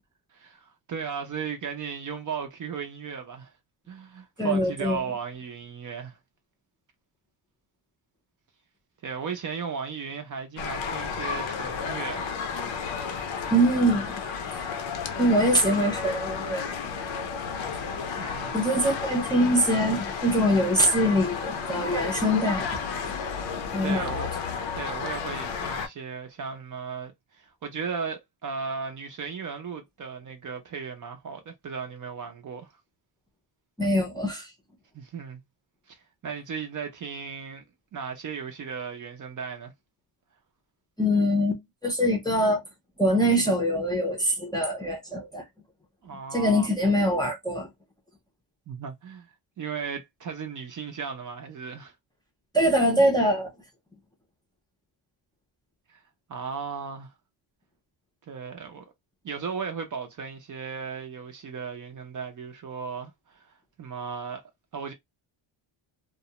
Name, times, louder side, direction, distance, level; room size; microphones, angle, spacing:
voice 1, 0.3-3.5 3.9-6.2 9.0-12.3 18.2-18.6 18.8-18.9 23.8-24.3 24.7-32.7 34.9-35.4 35.9-37.6 37.9-39.7 46.0-46.7 48.7-49.3 49.6-51.9 55.9-56.0 56.3-57.1 58.3-58.8 59.2-64.4 64.7-64.9, right 6 dB, 40° right, 0.5 m, -36 dB
voice 2, 4.4-5.0 13.5-14.2 14.6-14.7 15.2-16.7 18.5-22.7 23.7-24.1 33.8-34.5 41.0-42.6 43.0-45.4 46.3-47.7 52.5-53.5, equal, 10° left, 0.5 m, -23 dB
sound 1, 10.6-25.9, left 6 dB, 65° left, 0.6 m, -32 dB
2.3 x 2.0 x 2.8 m
cardioid pair, 135°, 49 cm